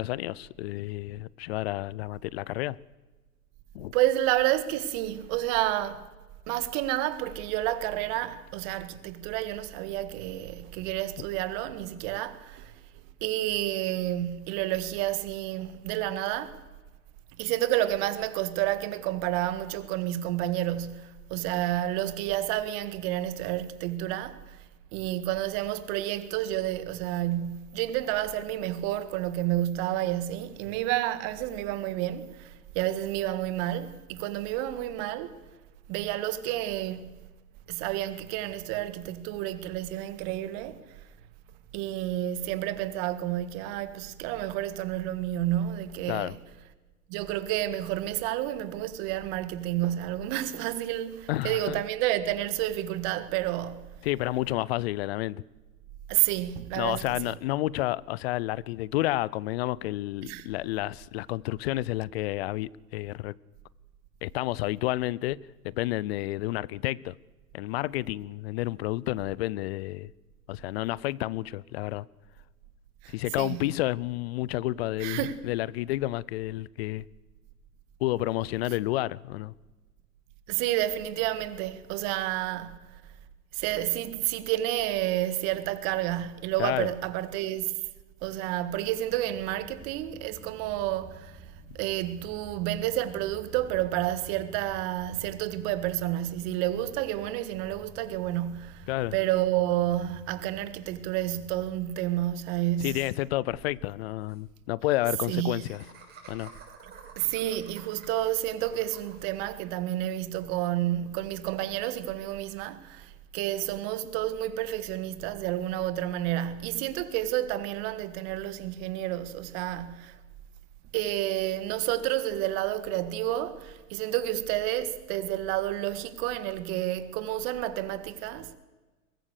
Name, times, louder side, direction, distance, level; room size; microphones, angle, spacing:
voice 1, 0.0-2.8 3.7-3.9 46.1-46.3 51.3-51.8 54.0-55.4 56.8-63.3 64.2-65.4 65.6-67.1 67.5-70.1 70.5-72.1 73.1-77.0 78.0-79.5 86.6-86.9 98.9-99.2 102.8-105.8 106.3-106.5, left 17 dB, 40° left, 0.6 m, -30 dB
voice 2, 3.9-6.1 6.5-12.7 13.2-16.6 17.4-24.6 24.9-35.3 35.9-37.2 37.7-40.8 41.7-46.4 47.1-53.9 56.1-57.3 60.2-60.5 73.0-73.7 75.0-75.4 80.5-82.8 83.5-87.7 88.2-91.4 91.8-103.1 105.3-105.7 107.2-120.2 120.9-128.5, right 14 dB, 40° right, 1.7 m, -30 dB
sound 1, 89.1-101.8, right 3 dB, 15° left, 4.0 m, -51 dB
Laughter, 103.5-103.6 103.9-104.0 104.2-104.4 105.6-109.3, right 5 dB, 20° right, 7.4 m, -50 dB
23.0 x 19.5 x 6.7 m
hypercardioid pair, 120°, 47 cm